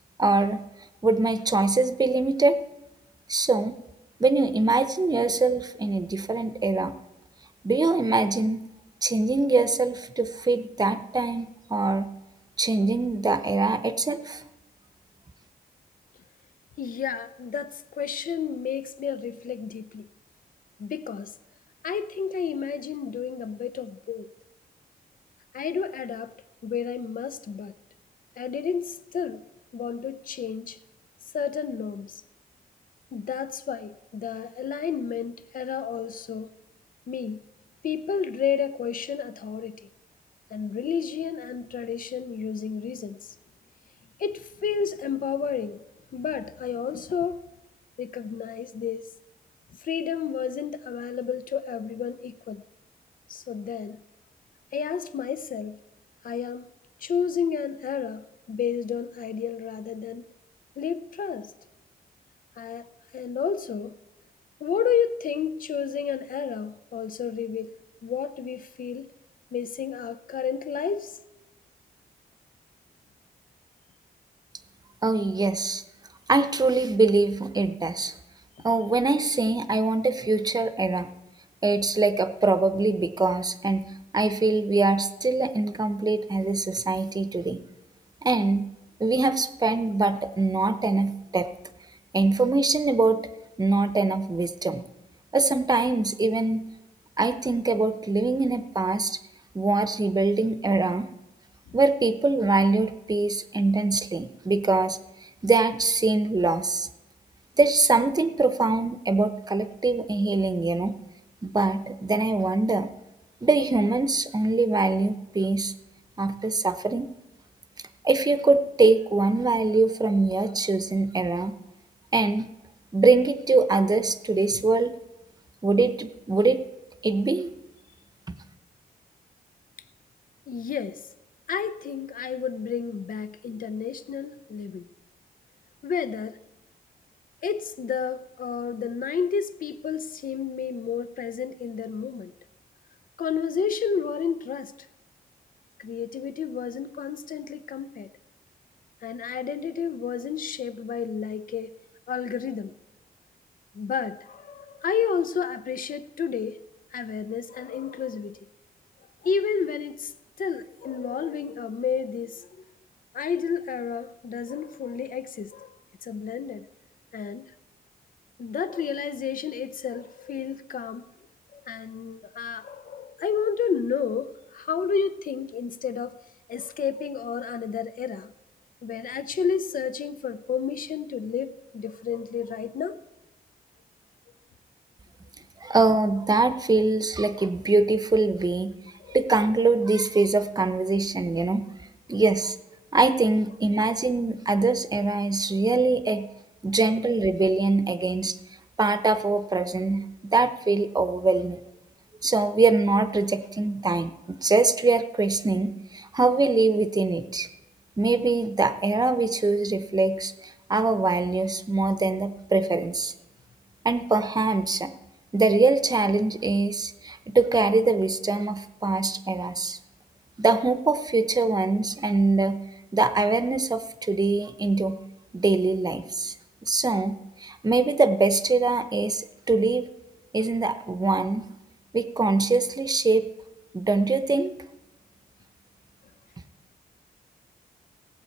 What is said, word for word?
Or would my choices be limited? So, when you imagine yourself in a different era, do you imagine changing yourself to fit that time or changing the era itself? Yeah, that question makes me reflect deeply because I think I imagine doing a bit of both. I do adapt where I must, but I didn't still want to change certain norms. That's why the alignment era also mean people dread a question authority and religion and tradition using reasons. It feels empowering, but I also recognize this freedom wasn't available to everyone equally. So then I asked myself, I am choosing an era based on ideal rather than lived trust. I, and also, what do you think choosing an era also reveal what we feel missing our current lives? Oh, yes, I truly believe it does. Uh, when I say I want a future era, it's like a probably because, and I feel we are still incomplete as a society today. And we have spent but not enough depth, information about not enough wisdom. Or sometimes even I think about living in a past war rebuilding era where people valued peace intensely because they had seen loss. There's something profound about collective healing, you know. But then I wonder, do humans only value peace after suffering? If you could take one value from your chosen era and bring it to others today's world, would it would it it be? Yes, I think I would bring back international living. Whether it's the or the nineties people seemed me more present in their moment. Conversation weren't rushed, creativity wasn't constantly compared, and identity wasn't shaped by like a algorithm. But I also appreciate today awareness and inclusivity. Even when it's still involving a may this ideal era doesn't fully exist. It's a blended and that realization itself feels calm and uh, I want to know how do you think instead of escaping or another era we're actually searching for permission to live differently right now. Oh, that feels like a beautiful way to conclude this phase of conversation, you know. Yes, I think Imagine Others era is really a gentle rebellion against part of our present that feel overwhelming. So we are not rejecting time, just we are questioning how we live within it. Maybe the era we choose reflects our values more than the preference. And perhaps the real challenge is to carry the wisdom of past eras, the hope of future ones, and uh, the awareness of today into daily lives. So, maybe the best era is to live is in the one we consciously shape, don't you think?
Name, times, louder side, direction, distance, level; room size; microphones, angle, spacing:
voice 1, 0.2-0.6 1.0-2.6 3.3-3.7 4.2-6.9 7.6-8.6 9.0-12.1 12.6-14.4 75.0-75.8 76.3-78.1 78.6-81.1 81.6-83.9 84.1-87.6 88.2-88.6 89.0-91.5 92.1-93.2 93.6-94.8 95.3-96.6 97.2-99.2 99.5-101.1 101.7-105.0 105.4-106.9 107.6-111.0 111.4-112.9 113.4-115.7 116.2-117.1 118.0-121.5 122.1-122.5 122.9-124.9 125.6-126.6 127.0-127.5 185.6-188.7 189.1-191.6 192.1-192.6 192.9-196.3 196.6-198.4 198.8-201.6 202.2-207.5 208.0-213.1 213.8-214.9 215.3-219.8 220.4-222.6 222.9-225.0 225.3-226.3 226.6-229.9 230.3-231.5 231.9-233.3 233.7-234.5, right 3 dB, 25° right, 0.8 m, -23 dB
voice 2, 16.8-20.1 20.8-21.3 21.8-24.3 25.5-26.3 26.6-27.7 28.4-29.5 29.7-30.8 31.3-32.2 33.1-36.5 37.1-37.4 37.8-39.9 40.5-43.3 44.2-45.8 46.1-47.4 48.0-49.1 49.8-52.6 53.3-54.0 54.7-55.8 56.2-56.7 57.0-60.2 60.8-61.5 62.6-62.9 63.1-64.0 64.6-69.1 69.5-71.2 124.5-124.6 130.5-131.0 131.5-134.9 135.8-136.4 137.4-142.3 143.2-144.7 145.8-148.1 149.0-151.7 152.1-152.7 153.7-156.6 156.9-158.4 159.2-160.1 160.4-162.6 163.1-165.8 166.0-166.7 167.1-167.5 168.4-171.0 171.5-176.2 176.5-178.3 178.8-183.0 189.0-189.2 193.7-193.8 196.8-197.4, left 7 dB, 60° left, 0.6 m, -31 dB
18.0 x 7.8 x 4.6 m
wide cardioid pair, 120°, 16 cm